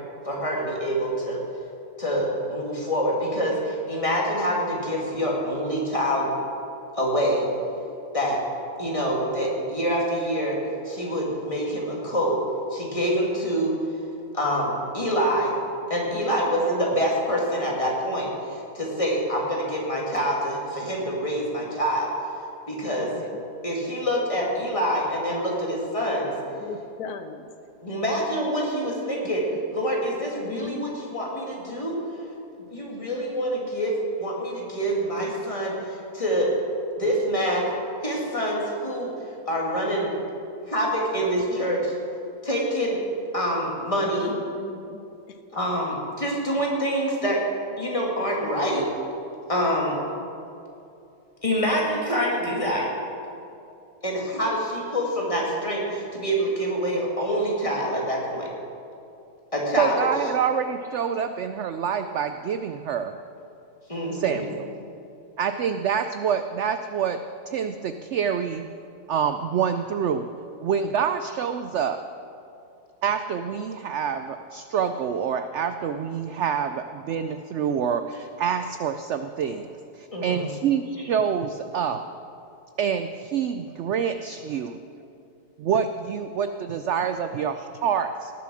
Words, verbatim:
for her to be able to to move forward. Because imagine having to give your only child away, that, you know, that year after year she would make him a coat. She gave him to um, Eli, and Eli wasn't the best person at that point to say, I'm going to give my child to, for him to raise my child. Because if she looked at Eli and then looked at his sons, sons. Imagine what she was thinking. Lord, is this really what you want me to do? You really want to give, want me to give my son to this man, his sons who are running havoc in this church, taking um, money, um, just doing things that, you know, aren't right. Um, imagine trying to do that. And how did she pull from that strength to be able to give away her only child at that point? A child. So God had already showed up in her life by giving her mm-hmm. Samuel. I think that's what that's what tends to carry um, one through. When God shows up after we have struggled or after we have been through or asked for some things, mm-hmm. and He shows up. And He grants you what you what the desires of your heart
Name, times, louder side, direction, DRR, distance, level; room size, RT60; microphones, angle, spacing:
voice 1, 0.2-1.4 2.0-6.3 6.9-7.5 8.1-8.4 8.8-10.6 10.8-12.4 12.7-13.7 14.3-15.6 15.9-22.1 22.7-23.1 23.6-26.3 27.8-29.4 29.7-32.0 32.7-36.5 37.0-37.7 38.0-39.1 39.5-40.1 40.7-41.9 42.4-43.0 43.3-44.3 45.5-47.4 47.8-48.9 49.5-50.0 51.4-52.9 54.0-58.5 59.5-60.0 63.9-64.4 80.1-80.5, equal, 20° left, -3 dB, 2.4 m, -26 dB
voice 2, 16.1-16.5 23.0-23.2 26.6-27.4 30.4-31.0 41.5-41.7 44.0-45.0 48.4-48.5, left 5 dB, 75° left, 8 dB, 1.2 m, -38 dB
voice 3, 59.7-63.1 64.1-64.7 65.4-67.2 67.5-68.6 69.1-70.3 70.6-72.0 73.0-79.7 80.0-82.0 82.8-84.8 85.6-88.3, right 7 dB, 70° right, 9 dB, 0.6 m, -26 dB
18.5 x 7.1 x 6.3 m, 2.6 s
omnidirectional pair, 1.7 m